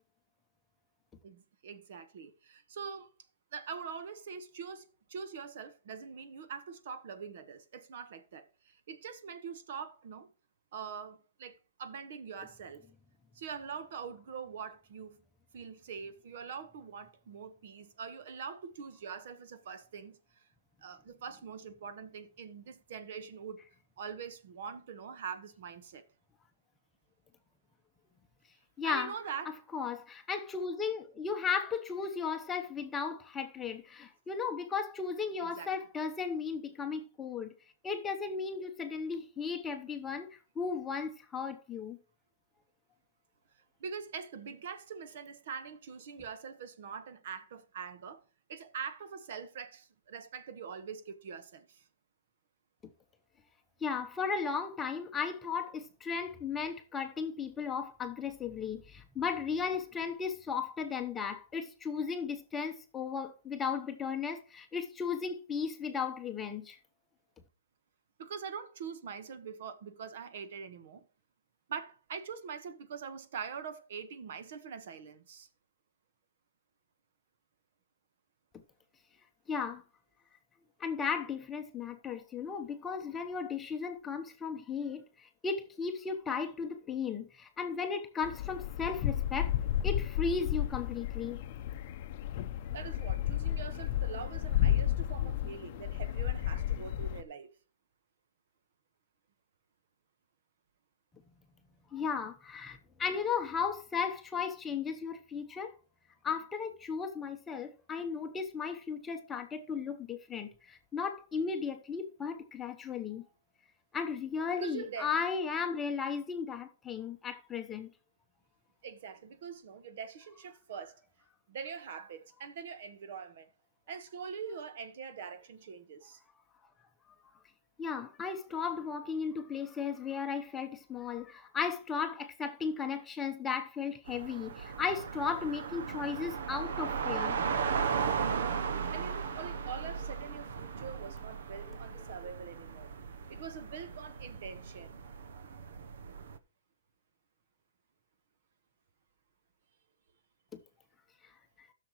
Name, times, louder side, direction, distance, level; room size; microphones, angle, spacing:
voice 1, 1.2-3.1 3.5-10.3 10.7-12.9 13.3-15.2 15.5-20.2 20.8-23.6 24.0-26.1 28.8-29.6 35.4-35.7 43.8-48.2 48.5-51.8 68.2-71.0 71.7-75.5 92.7-97.5 114.6-115.1 118.8-121.0 121.5-123.5 123.9-126.2 138.9-142.9 143.3-145.0, right 6 dB, 55° right, 1.2 m, -43 dB
voice 2, 28.8-29.1 29.7-37.5 37.8-40.3 40.5-42.0 53.8-66.8 79.5-79.8 80.8-91.4 101.9-105.8 106.2-113.2 113.9-117.9 127.8-137.4 150.5-150.6 151.6-151.7, left 6 dB, 10° left, 0.8 m, -35 dB
sound 1, 88.2-97.2, left 11 dB, 40° left, 0.7 m, -32 dB
car-by series bformat whoosy, 134.1-146.4, right 6 dB, 70° right, 0.8 m, -36 dB
14.5 x 6.6 x 3.0 m
hypercardioid pair, 170°, 0 cm